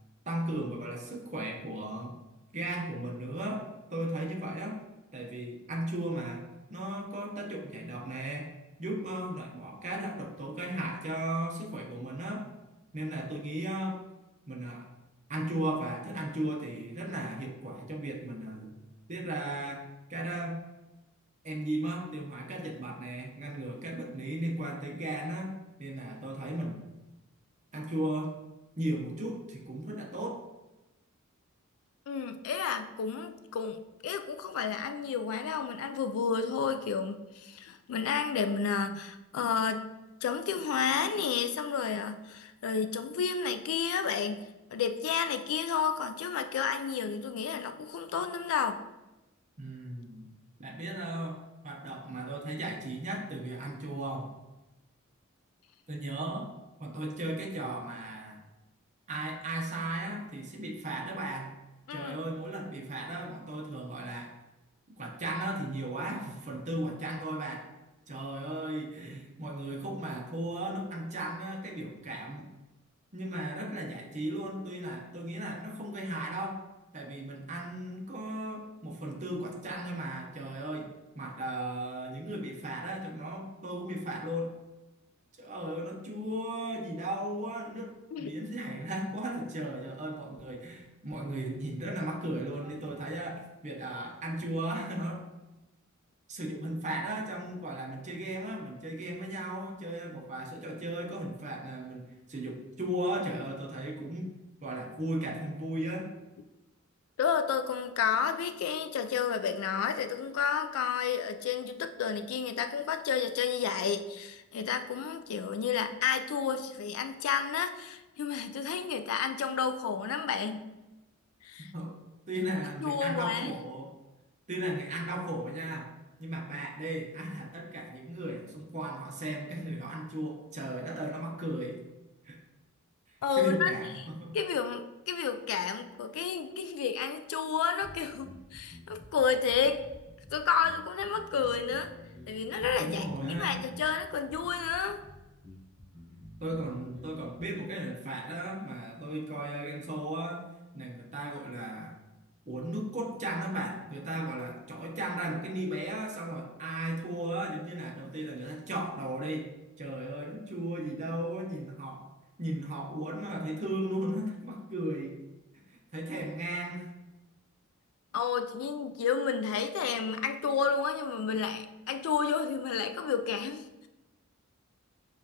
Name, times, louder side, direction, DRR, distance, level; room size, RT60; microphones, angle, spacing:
voice 1, 0.3-2.2 2.5-4.8 5.1-8.5 8.8-12.5 12.9-14.0 14.5-14.9 15.3-18.7 19.1-19.8 20.1-20.6 21.4-25.5 25.8-26.8 27.7-28.4 28.8-30.4 49.6-50.3 50.6-54.4 55.9-56.5 56.8-58.4 59.1-61.6 61.9-64.3 65.0-67.7 68.1-72.5 73.1-76.6 76.9-84.5 85.4-95.2 96.3-104.3 104.6-106.1 121.7-122.0 122.3-123.9 124.5-125.9 126.2-131.8 132.2-132.4 133.3-134.4 142.6-143.6 146.4-150.4 150.7-152.0 152.5-159.5 159.8-162.1 162.4-165.2 165.7-166.9, right 1 dB, 35° right, 0 dB, 0.7 m, -36 dB
voice 2, 32.1-39.9 40.2-48.8 61.9-62.2 88.1-88.3 107.2-120.7 121.4-121.7 122.8-123.6 133.2-133.7 134.3-139.9 140.3-141.9 142.3-145.0 168.1-173.9, left 7 dB, 85° left, 9 dB, 0.3 m, -31 dB
sound 1, 137.8-147.4, left 1 dB, 15° right, 1.4 m, -51 dB
6.3 x 2.4 x 2.8 m, 1.0 s
head